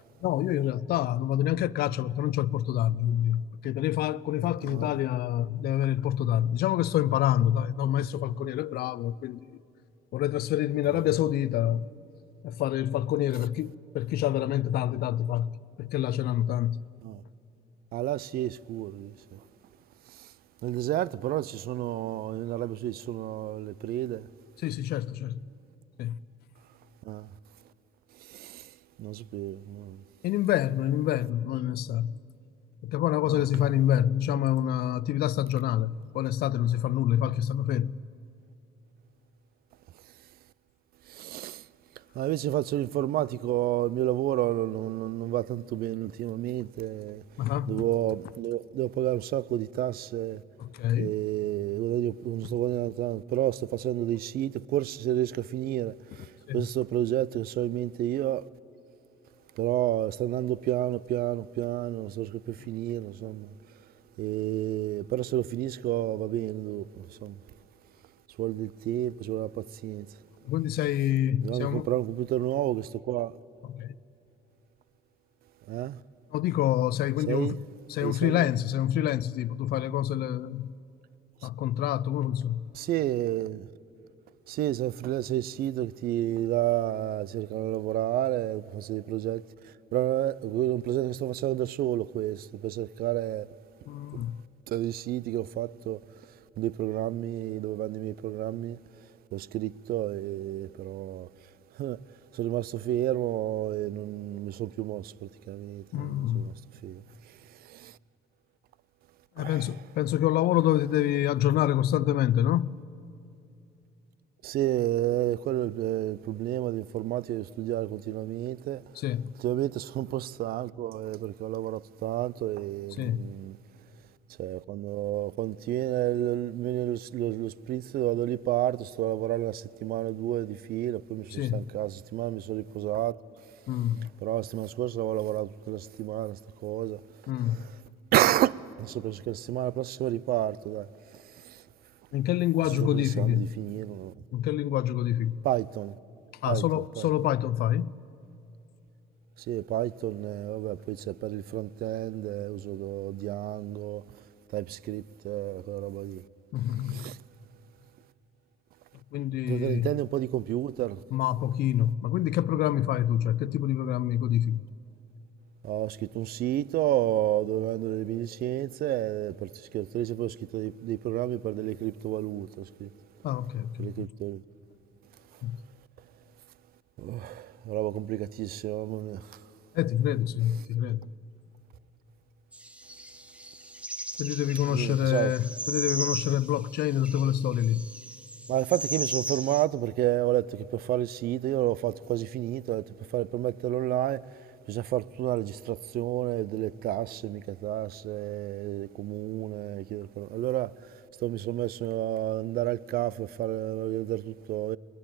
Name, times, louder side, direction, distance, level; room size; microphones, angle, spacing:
voice 1, 0.2-9.5 10.1-11.9 12.4-16.8 24.6-25.5 26.0-26.2 30.2-32.1 32.8-38.0 47.4-47.8 50.6-51.1 56.5-56.6 70.5-71.9 73.7-73.9 76.3-77.6 77.9-80.7 81.4-82.6 93.9-94.4 105.9-106.5 109.4-112.7 119.0-119.3 123.0-123.2 131.4-131.6 133.7-134.1 137.3-137.6 142.1-143.5 144.3-145.4 146.4-147.9 156.5-157.1 159.1-159.9 161.1-164.6 173.2-174.1 175.4-175.6 179.7-181.1 184.2-187.9, left 12 dB, 65° left, 0.5 m, -27 dB
voice 2, 17.9-19.4 20.2-20.3 20.6-24.3 27.0-27.3 28.2-28.7 29.0-30.0 33.2-33.4 41.1-41.6 42.1-47.2 47.7-50.4 51.0-58.4 59.6-63.5 64.2-67.4 68.4-70.1 71.4-73.4 75.7-76.0 77.3-77.6 78.0-78.5 82.7-83.7 84.5-89.5 89.9-93.5 94.1-94.2 94.7-96.0 96.6-98.8 99.3-101.3 101.8-102.0 102.3-106.5 106.8-107.0 107.6-108.0 109.4-109.7 114.4-118.8 119.4-123.6 124.4-133.2 134.2-137.0 137.4-137.8 138.1-140.9 141.4-141.6 142.7-144.1 145.4-146.0 146.5-146.6 147.0-147.1 149.5-154.0 154.5-156.2 156.8-157.2 159.5-161.0 165.6-172.9 173.8-174.4 177.0-179.4 184.7-185.3 188.5-194.3 194.7-200.7 201.2-204.8, right 13 dB, 65° right, 0.5 m, -30 dB
sound 1, 182.5-189.6, right 1 dB, 5° right, 0.8 m, -37 dB
20.5 x 20.0 x 9.0 m
cardioid pair, 110°, 17 cm